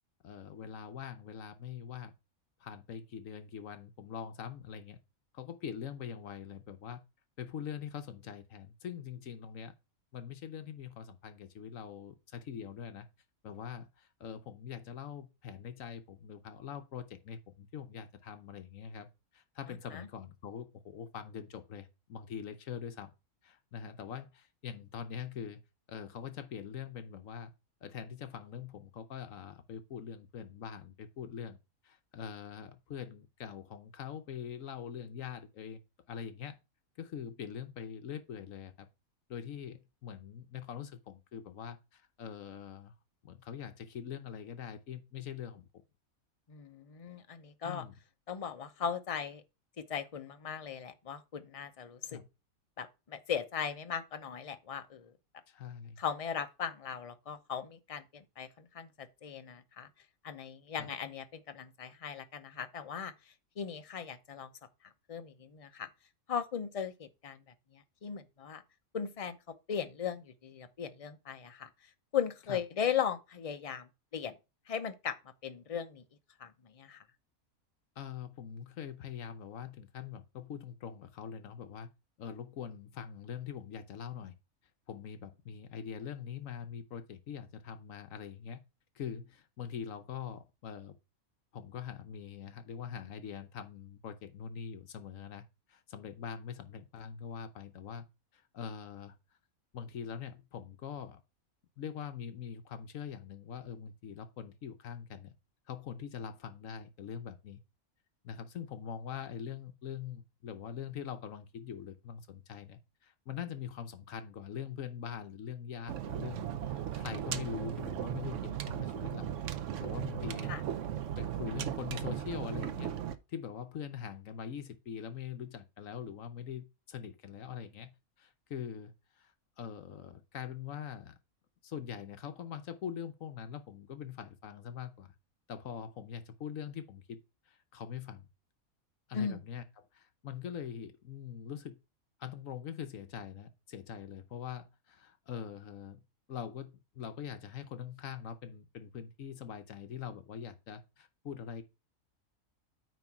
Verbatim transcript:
เอ่อ เวลาว่าง เวลาไม่ว่าง ผ่านไปกี่เดือนกี่วัน ผมลองซ้ำ อะไรเงี้ย เขาก็เปลี่ยนเรื่องไปอย่างไวเลย แบบว่าไปพูดเรื่องที่เขาสนใจแทน ซึ่งจริง ๆ ตรงเนี้ย มันไม่ใช่เรื่องที่มีความสัมพันธ์กับชีวิตเราเสียทีเดียวด้วยนะ แบบว่า เอ่อ ผมอยากจะเล่าแผนในใจผม หรือ พ เล่าพรอเจกต์ในผม ที่ผมอยากจะทำ อะไรอย่างเงี้ยครับ ถ้าอเป็ะฮนสมัยะ ก่อนเขา โอ้โฮ ฟังจนจบเลย บางทีเลกเชอร์ด้วยซ้ำนะครับ แต่ว่าอย่างตอนเนี้ย คือ เอ่อ เขาก็จะเปลี่ยนเรื่องเป็นแบบว่า เอ่อ แทนที่จะฟังเรื่องผม เขาก็ อ่า ไปพูดเรื่องเพื่อนบ้าน ไปพูดเรื่อง เอ่อ เพื่อนเก่าของเขา ไปเล่าเรื่องญาติตัวเอง อะไรอย่างเงี้ย ก็คือเปลี่ยนเรื่องไปเรื่อยเปื่อยเลยอะครับ โดยที่เหมือนในความรู้สึกผม คือแบบว่า เอ่อ เหมือนเขาอยากจะคิดเรื่องอะไรก็ได้ ที่ไม่ใช่เรื่องของผม อืม อันนี้กอื็ม ต้องบอกว่าเข้าใจจิตใจคุณมาก ๆ เลยแหละว่า คุณน่าจะรู้สคึรกับ แบบ แบบเสียใจไม่มากก็น้อยแหละว่า เออ แบบใช่ เขาไม่รับฟังเรา แล้วก็เขามีการเปลี่ยนไปค่อนข้างชัดเจนอะนะคะ อันนี้ ยคังไงรับ อันเนี้ยเป็นกำลังใจให้แล้วกันนะคะ แต่ว่าทีนี้ค่ะ อยากจะลองสอบถามเพิ่มอีกนิดหนึ่งอะค่ะ พอคุณเจอเหตุการณ์แบบเนี้ย ที่เหมือนแบบว่า คุณแฟนเขาเปลี่ยนเรื่อง อยู่ดี ๆ แล้วเปลี่ยนเรื่องไปอะค่ะ คุณเคยครับ ได้ลองพยายามเปลี่ยนให้มันกลับมาเป็นเรื่องนี้อีกครั้งไหมอะคะ? เอ่อ ผมเคยพยายามแบบว่า ถึงขั้นแบบก็พูดตรง ๆ กับเขาเลยเนาะ แบบว่า "เออ รบกวนฟังเรื่องที่ผมอยากจะเล่าหน่อย ผมมีแบบ มีไอเดียเรื่องนี้มา มีพรอเจกต์ที่อยากจะทำมา" อะไรอย่างเงี้ย คือบางทีเราก็ เอ่อ ผมก็หา มี ห เรียกว่าหาไอเดียทำพรอเจกต์นู่นนี่อยู่เสมออะนะ สำเร็จบ้าง ไม่สำเร็จบ้างก็ว่าไป แต่ว่า เอ่อ บางทีแล้วเนี่ย ผมก็เรียกว่ามี มีความเชื่ออย่างหนึ่งว่า เออ บางทีแล้วคนที่อยู่ข้างกันเนี่ย เขาควรที่จะรับฟังได้กับเรื่องแบบนี้นะครับ ซึ่งผมมองว่า ไอ้เรื่อง เรื่อง แบบว่าเรื่องที่เรากำลังคิดอยู่ หรือกำลังสนใจเนี่ย มันน่าจะมีความสำคัญกว่าเรื่องเพื่อนบ้าน หรือเรื่องญาติ หรือเรื่องใครก็ไม่รู้ ผมว่าไม่ได้เกี่ยวข้องกับชีวิตเรา ผมว่าบางทีค่ะ ไปคุยเรื่องคน social อะไรอย่างเงี้ย ที่แบบว่าเพื่อนห่างกันมา ยี่สิบ ปี แล้วไม่รู้จักกันแล้ว หรือว่าไม่ได้สนิทกันแล้ว อะไรอย่างเงี้ย คือ เอ่อ กลายเป็นว่า ส่วนใหญ่เนี่ยเขาก็มักจะพูดเรื่องพวกนั้น แล้วผมก็เป็นฝ่ายฟังเสียมากกว่า แต่พอผมอยากจะพูดเรื่องที่ผมคิด เขาไม่ฟัง อะอืไรแบบเนี้ยม ครับ มันก็เลย อืม รู้สึก เอาตรง ๆ ก็คือเสียใจนะ เสียใจเลย เพราะว่า เอ่อ เราก็ เราก็อยากจะให้คนข้าง ๆ เนาะ เป็น เป็นพื้นที่สบายใจที่เราแบบว่าอยากจะพูดอะไร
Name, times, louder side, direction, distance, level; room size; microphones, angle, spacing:
voice 1, 0.2-2.1 2.6-5.0 5.3-7.0 7.4-9.7 10.1-13.1 13.4-23.1 23.4-25.6 25.9-27.5 27.8-31.6 31.8-35.8 36.1-36.6 37.0-38.9 39.3-42.9 43.2-45.7 47.6-47.9 52.1-52.3 55.5-56.0 60.8-60.9 72.5-72.6 78.0-81.9 82.2-84.3 84.9-88.6 88.9-91.0 91.5-98.0 98.3-99.2 99.7-101.2 101.8-105.3 105.7-107.6 108.2-119.4 119.8-120.8 121.2-122.9 123.3-131.2 131.6-135.1 135.5-137.2 137.5-138.3 139.1-139.6 139.9-141.8 142.2-146.0 146.3-151.6, left 8 dB, 70° left, 1.2 m, -43 dB
voice 2, 46.5-47.8 48.3-49.4 49.8-52.2 52.8-55.1 56.0-59.9 60.2-64.5 64.8-65.9 66.3-67.4 67.7-68.6 68.9-69.4 69.7-71.7 72.1-74.3 74.7-75.2 75.4-76.0 76.4-77.0 120.5-120.6 139.1-139.4, left 7 dB, 45° left, 0.4 m, -38 dB
sound 1, 115.9-123.2, right 10 dB, 65° right, 0.9 m, -37 dB
9.1 x 3.1 x 5.9 m
omnidirectional pair, 1.5 m